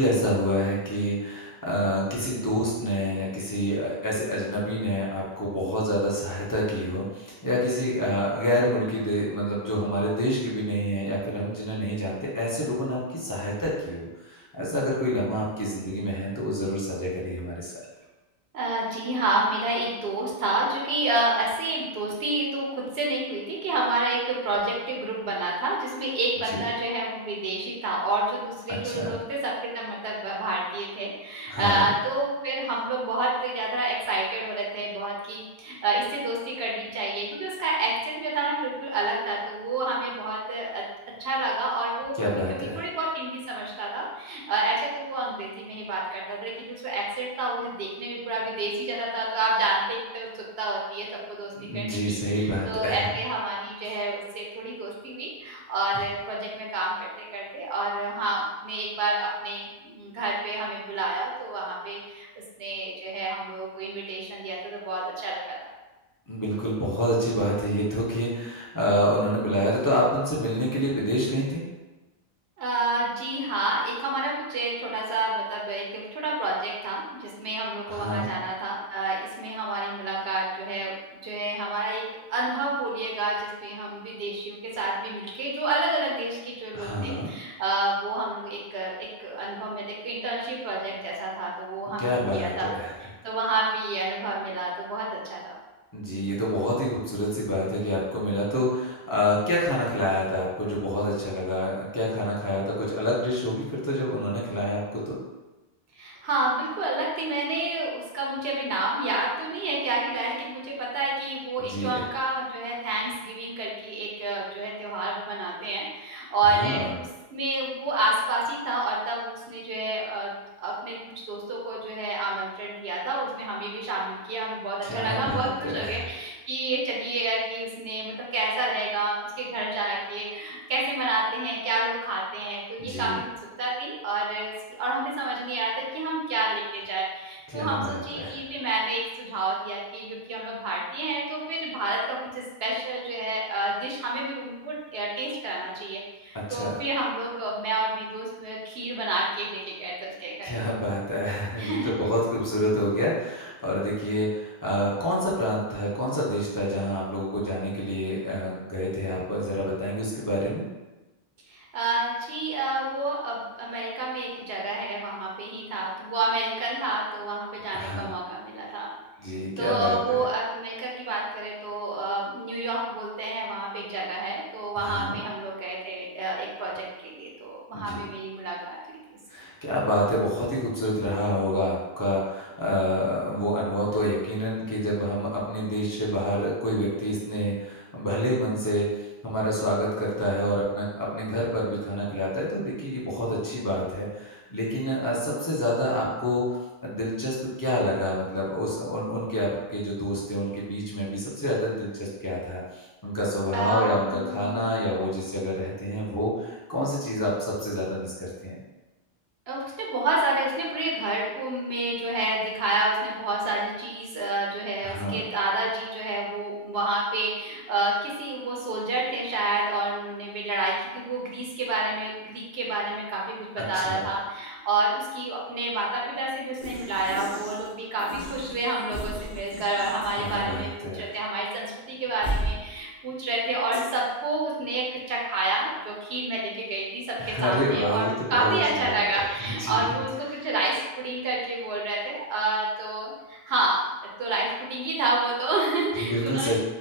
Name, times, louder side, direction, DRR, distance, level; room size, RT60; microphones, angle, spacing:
voice 1, 0.0-17.8 26.5-26.6 28.7-29.2 31.5-31.9 42.2-42.8 51.6-53.1 53.8-53.9 66.3-71.7 77.9-78.3 86.7-87.3 92.0-92.9 95.9-105.2 111.6-112.1 116.5-116.9 124.8-126.1 132.8-133.2 137.5-138.4 146.3-146.8 150.4-160.6 167.7-168.1 169.2-170.2 174.8-175.2 177.7-178.0 179.3-196.6 196.8-208.6 214.8-215.2 223.7-224.1 230.2-231.1 237.2-240.0 246.0-246.6, equal, 25° left, -5 dB, 0.5 m, -28 dB
voice 2, 18.5-40.8 41.2-50.3 50.6-62.3 62.6-65.5 72.6-80.9 81.2-92.7 93.0-95.5 106.0-120.3 120.6-121.0 121.3-133.3 133.6-150.5 151.6-151.9 161.5-168.9 169.2-179.0 203.5-204.6 209.5-246.6, right 2 dB, 80° right, -2 dB, 0.9 m, -29 dB
sound 1, 226.6-227.7 228.0-230.8 231.0-231.2 232.2-232.6 233.7-233.8, right 1 dB, 50° left, 0.9 m, -34 dB
3.4 x 2.1 x 2.7 m, 1.1 s
omnidirectional pair, 1.0 m